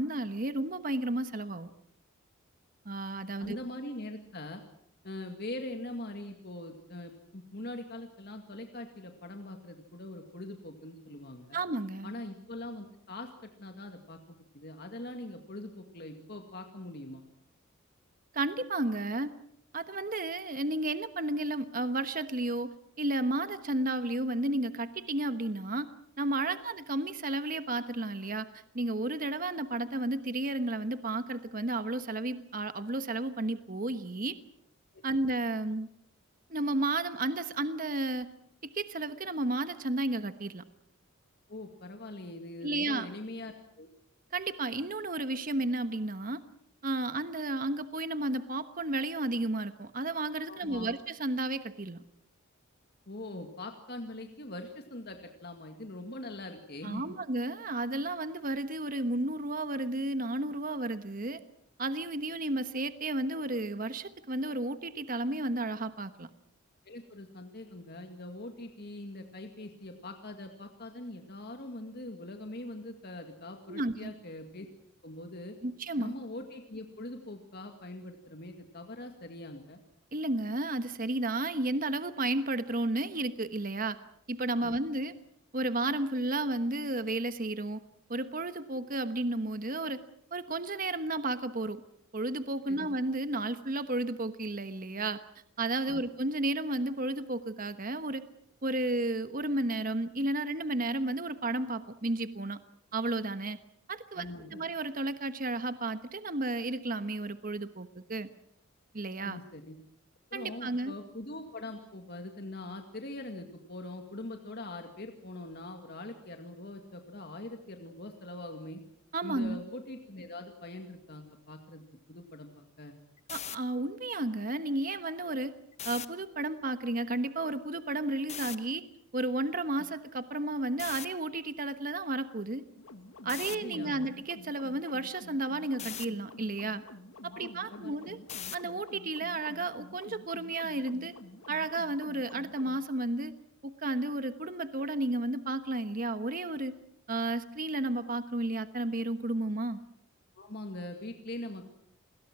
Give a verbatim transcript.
வந்தாலே ரொம்ப பயங்கரமா செலவாகும். ஆ அதாவது அந்த மாரி நேரத்துல, அ வேற என்ன மாரி இப்போ அ முன்னாடி காலத்துலலாம் தொலைக்காட்சியில படம் பார்க்குறது கூட ஒரு பொழுதுபோக்குன்னு சொல்லுவாங்க. ஆமாங்க. ஆனா, இப்பலாம் வந்து காசு கட்டினா தான் அத பார்க்க முடியுது. அதெல்லாம் நீங்க பொழுதுபோக்குல இப்போ பார்க்க முடியுமா? கண்டிப்பாங்க. அது வந்து நீங்க என்ன பண்ணுங்க, இல்ல அ வருஷத்துலயோ, இல்ல மாத சந்தாவிலயோ வந்து நீங்க கட்டிட்டீங்க அப்டின்னா, நம்ம அழகா அந்த கம்மி செலவிலேயே பார்த்துரலாம் இல்லையா? நீங்க ஒரு தடவ அந்த படத்த வந்து திரையரங்குல வந்து பார்க்கறதுக்கு வந்து அவ்ளோ செலவி அ அவ்ளோ செலவு பண்ணி போயி, அந்த நம்ம மாதம் அந்த ஸ் அந்த டிக்கெட் செலவுக்கு நம்ம மாத சந்தா இங்க கட்டிர்லாம். ஓ! பரவாயில்லையே! இது ரொம்ப இல்லையா? எளிமையா இருக்கு. கண்டிப்பா. இன்னொன்னு ஒரு விஷயம் என்ன அப்டின்னா, அ அந்த அங்க போய் நம்ம அந்த பாப்கார்ன் விலையும் அதிகமா இருக்கும். அத வாங்குறதுக்கு நம்ம ஆமா. வருஷ சந்தாவே கட்டிர்லாம். ஓ! பாப்கார்ன் விலைக்கு வருஷ சந்தா கட்டலாமா? இது ரொம்ப நல்லா இருக்கே! ஆமாங்க. அதெல்லாம் வந்து வருது ஒரு ரூ. முந்நூறு வருது, ரூ. நானூறு வருது. அதையும் இதையும் நம்ம சேர்த்தே வந்து ஒரு வருஷத்துக்கு வந்து ஒரு ஓடிடி தளமே வந்து அழகா பார்க்கலாம். எனக்கு ஒரு சந்தேகங்க. இந்த ஓடிடி, இந்த கைபேசிய பார்க்காத, பார்க்காதன்னு எல்லாரும் வந்து உலகமே வந்து க அதுக்காக ஆமாங்க. புரட்சியா கே பேசிட்டு இருக்கும்போது, நிச்சயமா. நம்ம ஓடிடிய பொழுதுபோக்கா பயன்படுத்துறோமே! இது தவறா? சரியாங்க? இல்லங்க. அது சரிதான். எந்த அளவு பயன்படுத்துறோம்னு இருக்கு இல்லையா? இப்ப நம்ம ஆமா. வந்து ஒரு வாரம் ஃபுல்லா வந்து வேலை செய்றோம். ஒரு பொழுதுபோக்கு அப்டின்னும்போது, ஒரு ஒரு கொஞ்ச நேரம் தான் பார்க்க போறோம். பொழுதுபோக்குன்னா சரி. வந்து நாள் ஃபுல்லா பொழுதுபோக்கு இல்ல இல்லையா? அதாவது ஒரு ஆமா. கொஞ்ச நேரம் வந்து பொழுதுபோக்குக்காக ஒரு ஒரு 1 மணி நேரம், இல்லன்னா ரெண்டு மணி நேரம் வந்து ஒரு படம் பார்ப்போம், மிஞ்சி போனா. அவ்வளோதானே! அதுக்கு வந்து இந்த ஆமாங்க. மாரி ஒரு தொலைக்காட்சி அழகா பார்த்துட்டு நம்ப இருக்கலாமே ஒரு பொழுதுபோக்குக்கு. இல்லையா? அது சரி. அப்புறம் கண்டிப்பாங்க. இப்போ புது படம் இப்போ வருதுன்னா, திரையரங்குக்கு போறோம். குடும்பத்தோட ஆறு பேர் போனோம்னா, ஒரு ஆளுக்கு ரூ. இருநூறு வச்சா கூட ரூ. ஆயிரத்தி இருநூறு செலவாகுமே! இந்த ஆமாங்க. ஓடிடில ஏதாவது பயன் இருக்காங்க பார்க்கறதுக்கு, புது படம் பார்க்க? அ ஆ உண்மையாங்க. நீங்க ஏன் வந்து ஒரு அ புது படம் பார்க்குறீங்க? கண்டிப்பா ஒரு புது படம் ரிலீஸ் ஆகி ஒரு ஒன்று அரை மாசத்துக்கு அப்புறமா வந்து அதே ஓடிடி தளத்தில தான் வரப்போது. அதே அப்படியா? நீங்க அந்த டிக்கெட் செலவ வந்து வருஷ சந்தாவா நீங்க கட்டிர்லாம் இல்லையா? அப்படி பார்க்கும்போது, அந்த ஓடிடில அழகா கொஞ்சம் பொறுமையா இருந்து, அழகா வந்து ஒரு அடுத்த மாசம் வந்து உட்கார்ந்து ஒரு குடும்பத்தோட நீங்க வந்து பார்க்கலாம் இல்லையா? ஒரே ஒரு அ ஸ்க்ரீன்ல நம்ம பார்க்குறோம் இல்லையா? அத்தன பேரும் குடும்பமா. ஆமாங்க. வீட்லயே நம்ம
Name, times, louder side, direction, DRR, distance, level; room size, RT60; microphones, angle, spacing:
voice 1, 0.0-1.7 2.8-3.6 11.5-12.1 18.3-19.3 19.7-22.7 23.0-25.9 26.2-28.5 28.7-34.4 35.0-35.9 36.5-38.3 38.7-40.6 42.6-43.1 44.3-46.4 46.8-52.0 56.8-61.4 61.8-66.3 73.7-74.1 75.6-76.1 80.1-84.0 84.3-85.1 85.5-87.8 88.1-90.0 90.3-91.8 92.1-95.2 95.6-98.2 98.6-102.6 102.9-103.6 103.9-108.3 108.9-109.4 110.3-110.9 119.1-119.6 123.3-125.5 125.8-128.8 129.1-132.6 133.2-136.8 137.2-138.2 138.5-141.1 141.5-143.3 143.6-146.7 147.1-149.8, right 2 dB, 40° right, 11 dB, 1.2 m, -32 dB
voice 2, 3.4-4.6 5.0-11.6 12.0-17.2 34.9-35.2 41.5-43.9 50.5-50.9 53.1-57.0 66.8-74.7 75.0-75.6 76.0-79.8 84.6-84.7 92.7-92.9 95.8-96.0 104.1-104.6 109.2-109.8 110.3-118.8 119.2-123.0 133.3-134.0 137.3-138.0 150.4-151.7, left 1 dB, 50° left, 4 dB, 2.2 m, -43 dB
sound 1, 123.2-123.6 125.7-126.1 128.3-128.6 130.8-131.1 133.3-133.6 135.8-136.1 138.3-138.7, left 10 dB, 30° left, 1.0 m, -38 dB
sound 2, 132.8-142.8, left 2 dB, 85° left, 1.8 m, -50 dB
28.5 x 22.0 x 6.1 m, 0.74 s
head